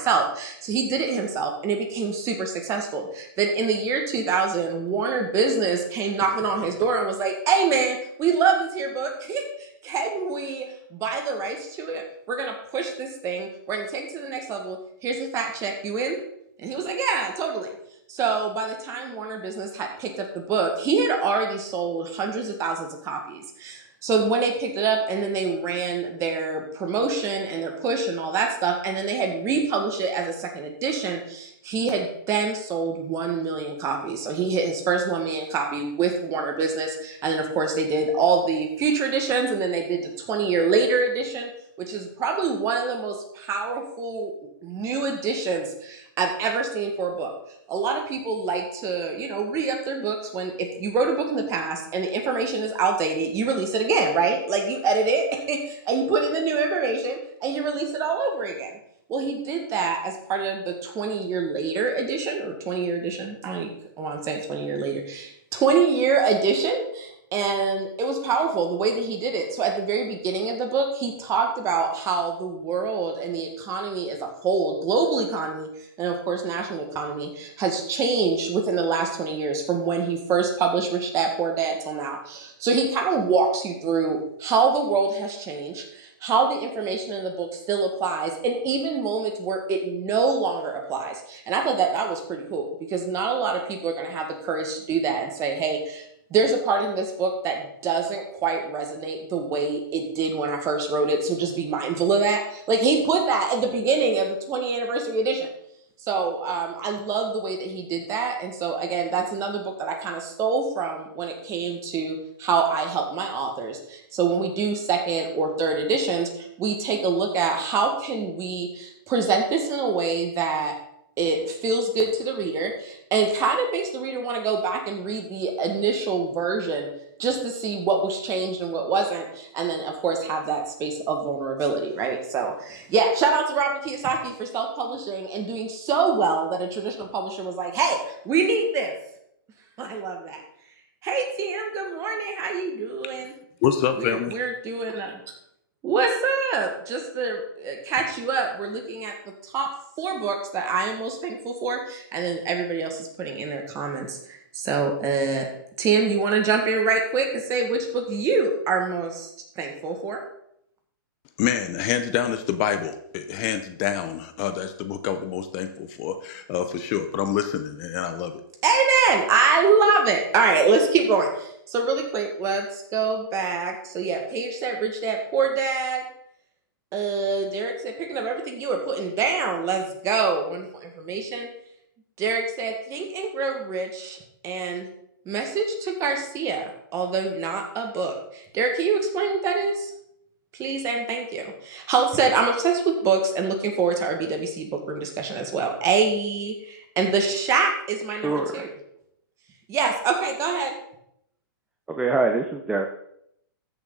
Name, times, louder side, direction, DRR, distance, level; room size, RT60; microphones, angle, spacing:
voice 1, 0.0-3.0 3.4-9.4 9.9-10.6 11.0-12.0 12.3-14.8 15.0-16.2 16.6-17.7 18.2-19.9 20.5-23.4 24.0-31.2 31.7-36.9 37.2-40.0 40.3-41.5 41.9-43.1 43.5-44.3 44.7-45.6 46.2-47.3 47.7-55.6 55.9-58.7 59.1-60.6 61.0-63.7 64.0-65.2 65.5-66.8 67.3-74.2 74.4-75.7 76.0-77.3 77.6-82.2 82.6-85.7 86.2-91.1 91.5-92.6 92.9-95.8 96.3-97.5 97.8-102.4 102.7-105.5 106.1-112.2 112.4-113.8 114.1-116.3 116.6-118.7 119.1-120.7 121.2-121.4 121.6-122.7 123.1-126.9 127.2-129.2 129.6-132.5 132.9-138.0 138.3-138.9 139.8-140.2 141.0-143.3 144.0-145.1 145.8-147.4 147.6-149.1 149.5-149.7 150.0-151.8 152.1-152.9 153.2-154.1 154.7-155.4 155.8-159.1 159.6-160.2 168.6-171.3 171.7-172.6 172.9-176.0 176.9-177.7 178.1-180.6 181.0-181.5 182.2-184.1 184.4-184.8 185.3-185.6 186.0-186.6 186.9-188.1 188.5-189.7 190.6-191.4 191.7-196.5 197.0-198.7 199.7-200.7, right 5 dB, 25° right, 3 dB, 2.0 m, -25 dB
voice 2, 143.6-144.4 161.4-168.4, left 9 dB, 35° left, 10 dB, 0.8 m, -26 dB
voice 3, 198.1-198.7 201.9-202.9, right 3 dB, 5° right, 3 dB, 0.7 m, -24 dB
14.0 x 6.9 x 4.0 m, 0.73 s
hypercardioid pair, 140°, 12 cm